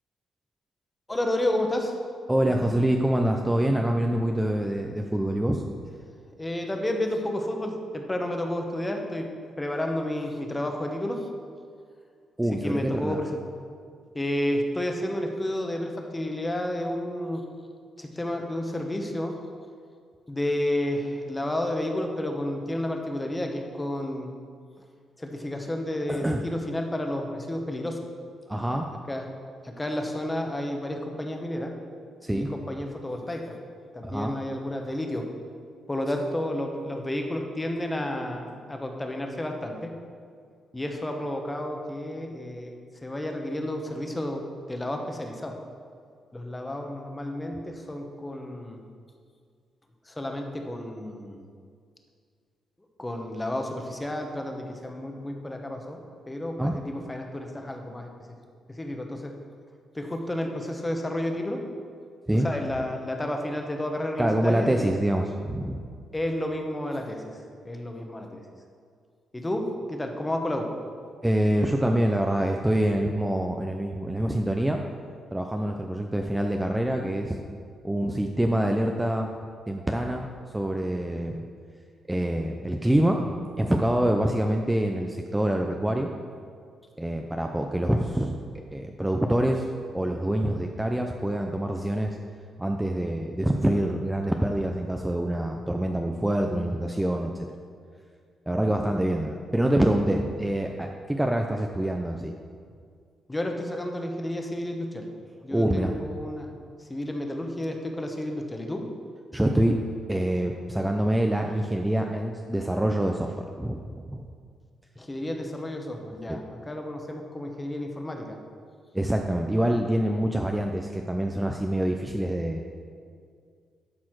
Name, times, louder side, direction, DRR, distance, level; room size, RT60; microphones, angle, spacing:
voice 1, 1.1-2.0 6.4-9.3 9.6-11.3 12.5-13.4 14.1-17.4 18.0-19.4 20.3-24.3 25.2-28.0 29.0-29.3 29.6-31.7 32.3-33.6 33.9-35.3 35.9-39.9 40.7-42.7 43.0-45.6 46.3-48.8 50.0-51.5 53.0-58.4 58.7-59.4 59.9-61.6 62.3-64.9 66.1-68.5 69.3-70.7 103.3-105.1 105.4-106.5 106.8-108.9 115.0-118.4, left 1 dB, 15° left, 3 dB, 1.0 m, -31 dB
voice 2, 2.3-5.6 12.4-13.2 26.1-26.4 28.5-28.9 32.2-32.5 34.0-34.3 56.6-56.7 62.3-62.5 64.2-65.8 71.2-74.8 75.3-77.4 77.8-79.3 79.7-81.4 82.1-86.1 87.0-88.4 88.7-89.7 89.9-92.2 92.6-97.3 98.5-102.3 105.5-106.0 109.3-109.8 110.1-114.2 116.3-116.4 118.9-122.7, right 1 dB, 10° right, 3 dB, 0.5 m, -26 dB
11.5 x 4.2 x 4.7 m, 2.2 s
cardioid pair, 90°, 0 cm